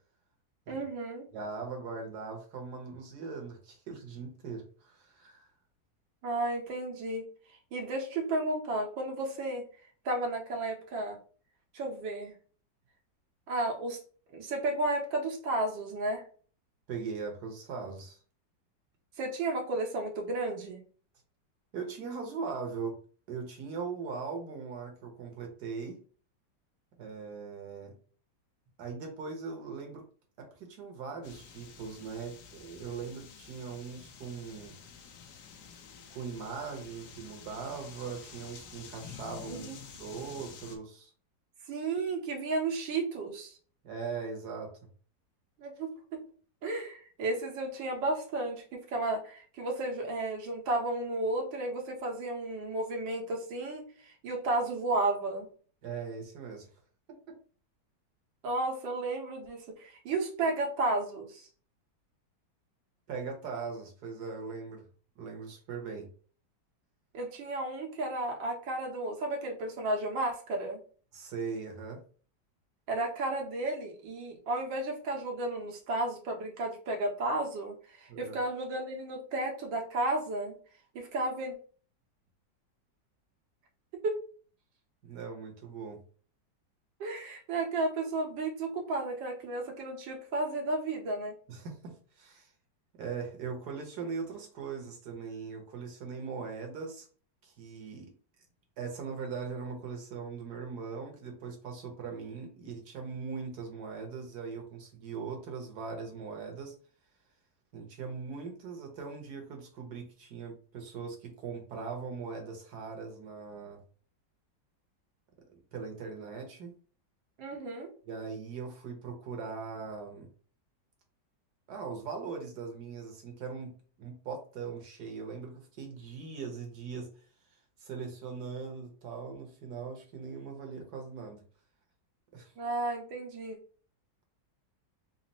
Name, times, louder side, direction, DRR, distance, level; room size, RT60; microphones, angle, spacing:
voice 1, 0.7-1.3 6.2-7.3 7.7-9.7 10.1-11.2 11.7-12.4 13.5-14.0 14.3-16.2 19.2-20.8 39.5-39.8 41.7-43.6 45.6-45.9 46.6-55.5 58.4-61.5 67.1-70.8 72.9-80.6 81.0-81.6 84.0-84.2 87.0-91.4 117.4-117.9 132.6-133.6, right 2 dB, 80° right, 1 dB, 1.7 m, -33 dB
voice 2, 1.3-5.4 16.9-18.2 21.7-23.0 23.3-26.0 27.0-27.9 28.8-30.0 30.4-34.7 36.1-41.1 43.8-44.7 55.8-56.7 57.3-57.4 63.1-64.8 65.2-66.1 71.1-72.0 78.1-78.3 85.0-86.0 91.5-92.5 93.0-97.1 97.4-98.1 98.8-106.7 107.7-113.8 115.5-116.7 118.1-120.3 121.7-123.7 124.0-127.1 127.8-131.4 132.3-132.5, right 5 dB, 65° right, 2 dB, 1.4 m, -40 dB
sound 1, 31.2-40.8, left 6 dB, 70° left, 1.2 m, -50 dB
4.1 x 2.0 x 4.0 m, 0.42 s
omnidirectional pair, 2.0 m